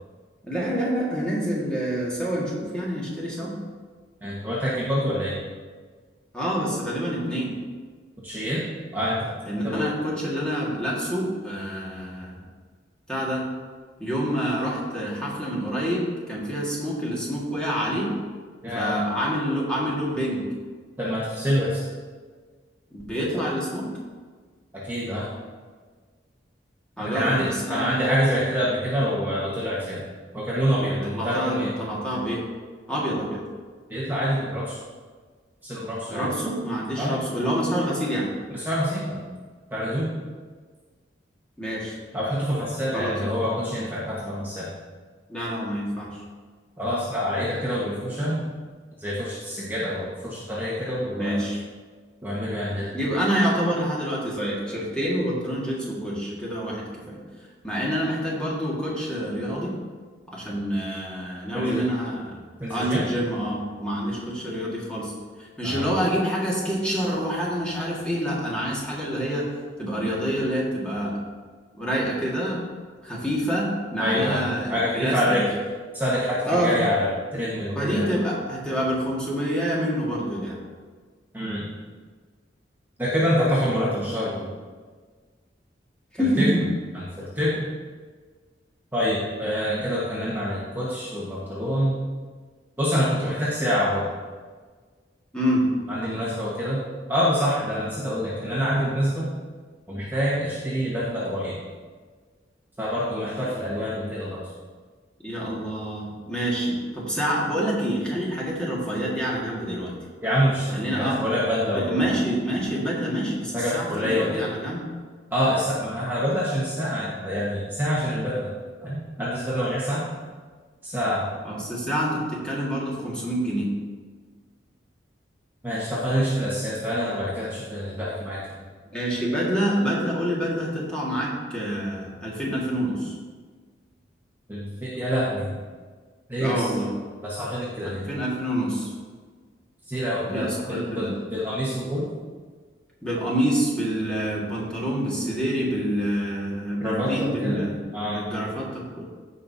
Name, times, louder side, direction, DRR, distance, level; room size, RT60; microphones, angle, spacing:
voice 1, 0.4-3.5 6.3-7.5 9.5-12.4 13.1-13.5 14.0-18.1 18.7-20.4 22.9-23.9 27.0-27.9 31.1-32.4 32.9-33.4 36.1-38.3 41.6-42.0 42.9-43.2 45.3-46.2 51.1-51.6 52.9-57.2 57.6-59.7 60.3-62.4 62.7-65.1 65.4-69.5 69.8-71.2 71.7-72.7 73.0-75.4 76.5-76.8 77.8-80.6 86.1-86.6 95.3-95.7 105.2-109.9 110.7-111.2 111.8-114.9 121.4-123.7 128.9-133.1 136.4-136.9 137.9-138.9 140.2-141.1 143.0-147.8 148.1-149.0, equal, 5° left, -5 dB, 1.9 m, -27 dB
voice 2, 4.2-5.4 8.2-8.6 8.9-9.4 9.6-9.8 18.6-19.0 21.0-21.8 23.3-23.4 24.8-25.3 27.0-30.0 30.3-31.7 33.9-34.8 35.6-36.3 37.0-37.2 38.5-39.2 39.7-40.1 42.1-44.7 46.8-48.5 49.0-51.4 52.2-52.9 61.5-61.8 62.6-63.1 65.6-65.9 74.0-74.4 74.7-75.6 75.9-78.1 81.3-81.7 83.0-84.5 86.4-86.5 86.9-87.7 88.9-92.0 92.8-94.1 95.9-96.8 97.1-99.3 99.9-101.6 102.8-104.5 110.2-112.1 113.5-114.5 115.3-118.5 118.8-120.0 120.8-121.3 125.6-128.4 134.5-135.5 136.3-136.6 137.2-138.1 139.9-142.1 146.8-147.6 147.9-148.2, equal, 10° right, -8 dB, 1.4 m, -26 dB
15.0 x 5.5 x 2.8 m, 1.5 s
head